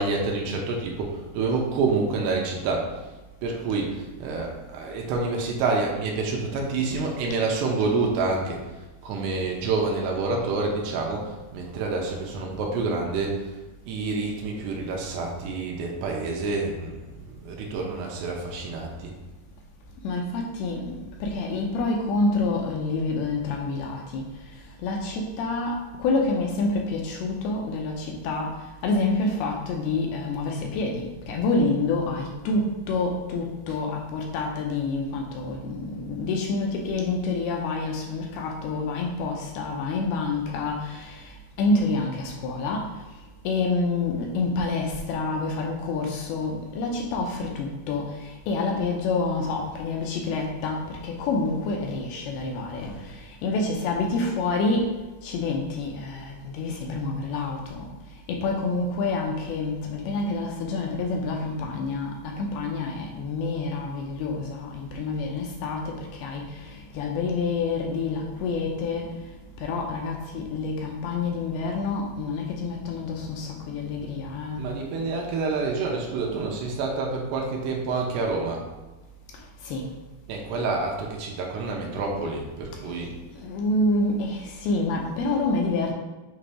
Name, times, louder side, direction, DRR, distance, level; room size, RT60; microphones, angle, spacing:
voice 1, 0.0-2.9 3.4-8.6 9.0-13.5 13.9-19.1 33.7-33.8 74.6-78.6 80.3-83.1, right 3 dB, 80° right, 0 dB, 3.0 m, -28 dB
voice 2, 20.0-24.3 24.8-28.6 28.8-41.3 41.6-42.9 43.4-55.0 55.2-57.8 58.3-69.1 69.6-74.6 79.6-79.9 83.3-85.9, left 3 dB, 80° left, 0 dB, 2.5 m, -27 dB
7.7 x 2.9 x 4.8 m, 1.1 s
omnidirectional pair, 4.8 m